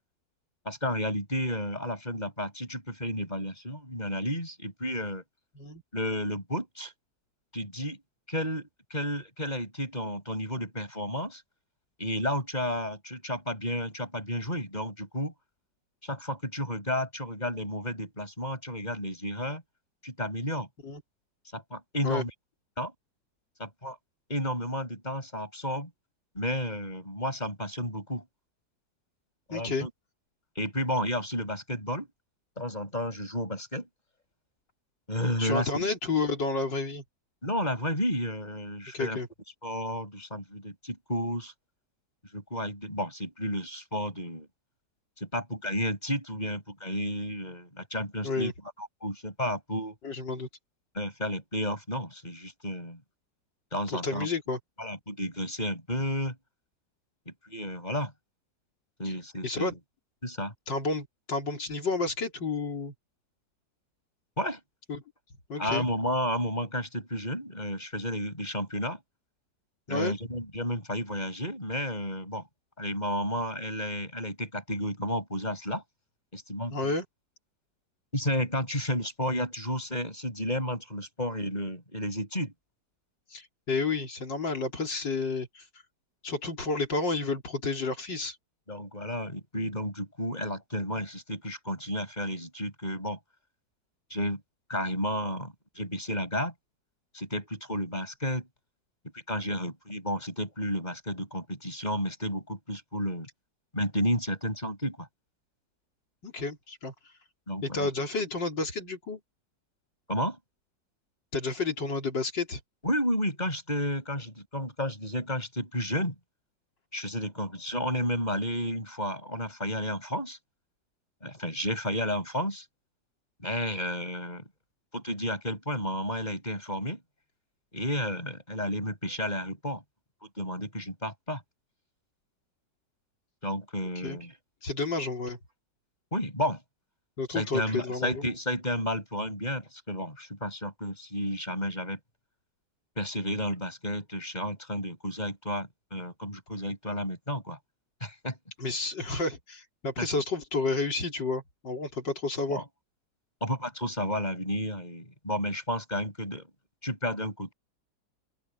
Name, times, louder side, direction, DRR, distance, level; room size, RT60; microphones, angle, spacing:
voice 1, 0.6-5.2 5.9-6.9 7.5-8.0 8.3-11.4 12.0-15.3 16.0-19.6 20.0-20.7 21.5-22.3 22.8-22.9 23.6-24.0 24.3-25.9 26.3-28.2 29.5-29.9 30.5-32.1 32.6-33.9 35.1-35.9 37.4-39.2 39.6-41.5 42.3-44.5 45.2-48.5 48.8-49.9 50.9-53.0 53.7-54.3 54.8-56.3 57.3-58.1 59.0-59.7 60.2-60.5 64.4-64.6 65.6-69.0 69.9-72.4 72.8-75.8 76.3-77.0 78.1-82.5 88.7-93.2 94.1-94.4 94.7-96.5 97.1-98.5 99.3-103.3 103.7-105.1 107.5-107.9 110.1-110.4 112.8-116.1 116.9-120.4 121.2-122.6 123.4-124.5 124.9-127.0 127.7-129.8 130.4-131.4 133.4-134.3 136.1-136.6 137.3-142.0 143.0-147.6 148.0-148.4 150.0-150.1 152.5-152.6 153.4-156.5 156.8-157.5, equal, 20° left, 6.9 m, -32 dB
voice 2, 29.5-29.9 35.4-37.0 38.9-39.3 48.2-48.5 50.0-50.5 53.9-54.6 59.0-59.1 59.4-59.7 60.7-62.9 64.9-65.0 65.5-65.9 69.9-70.2 76.7-77.0 83.3-85.7 86.2-88.4 106.2-106.9 107.6-109.2 111.3-112.6 134.0-134.2 134.6-135.4 137.2-138.3 148.6-152.6, left 3 dB, 75° left, 4.1 m, -31 dB
open air
omnidirectional pair, 1.9 m